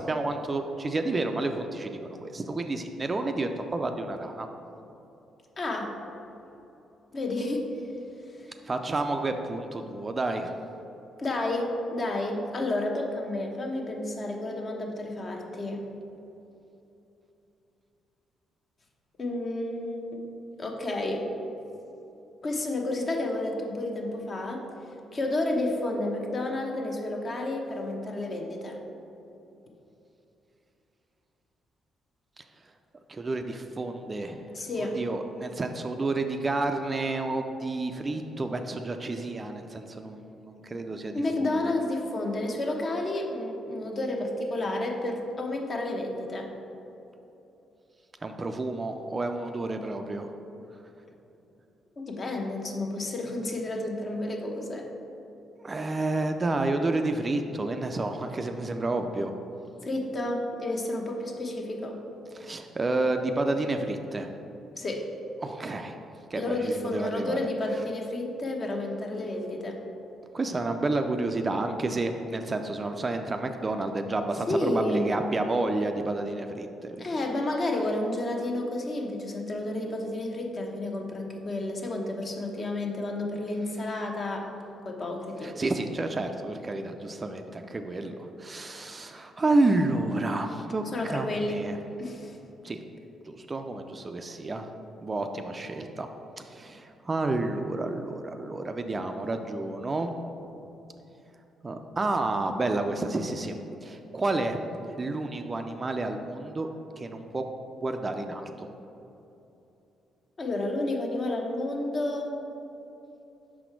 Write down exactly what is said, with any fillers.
sappiamo quanto ci sia di vero, ma le fonti ci dicono questo. Quindi sì, Nerone diventò papà di una rana. Ah, vedi? Facciamo che punto tuo, dai. Dai, dai. Allora, tocca a me. Fammi pensare quale domanda potrei farti. Mm, ok. Questa è una curiosità che avevo letto un po' di tempo fa. Che odore diffonde McDonald's nei suoi locali per aumentare le vendite? Che odore diffonde? Sì. Oddio, nel senso odore di carne o di fritto, penso già ci sia, nel senso non, non credo sia diffuso. McDonald's diffonde nei suoi locali un odore particolare per aumentare le vendite. È un profumo o è un odore proprio? Dipende, insomma, può essere considerato entrambe le cose. Eh, dai, odore di fritto, che ne so, anche se mi sembra ovvio. Fritto? Deve essere un po' più specifico. Uh, di patatine fritte. Sì. Ok. Che loro diffondono l'odore di patatine fritte per aumentare le vendite. Questa è una bella curiosità, anche se, nel senso, se una persona entra a McDonald's è già abbastanza sì. probabile che abbia voglia di patatine fritte. Eh, ma magari vuole un gelatino così, invece sente l'odore di patatine fritte e alla fine compra anche quelle. Sai quante persone ultimamente vanno per l'insalata? Poi ipocriti. Sì, sì, cioè, certo, per carità, giustamente, anche quello. Allora, sono tra quelli. Sì, giusto, come giusto che sia. Buona, ottima scelta. Allora, allora, allora, vediamo, ragiono. Ah, bella questa, sì, sì, sì. Qual è l'unico animale al mondo che non può guardare in alto? Allora, l'unico animale al mondo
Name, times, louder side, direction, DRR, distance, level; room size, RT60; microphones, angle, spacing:
voice 1, 0.0-4.5 8.7-10.5 32.4-32.5 33.1-34.4 34.9-41.7 48.2-50.3 55.6-59.3 62.3-64.3 65.4-66.0 66.3-67.4 70.3-77.1 85.4-91.8 92.6-92.8 93.3-94.7 95.0-96.1 96.4-100.2 101.6-103.6 103.8-104.6 105.0-106.7 107.0-107.5 107.8-108.7, right 2 dB, 30° right, 6 dB, 0.4 m, -30 dB
voice 2, 5.6-6.0 7.1-7.7 8.4-8.5 11.2-15.9 19.2-20.2 20.6-21.3 22.4-24.6 25.1-28.8 34.5-35.0 41.1-46.5 52.0-54.9 59.8-62.0 64.8-65.1 66.4-69.8 74.5-75.1 77.0-84.5 84.8-85.5 90.9-91.7 92.0-92.4 110.4-112.3, left 2 dB, 40° left, 1 dB, 0.9 m, -31 dB
5.7 x 4.1 x 4.5 m, 2.9 s
cardioid pair, 90°, 0 cm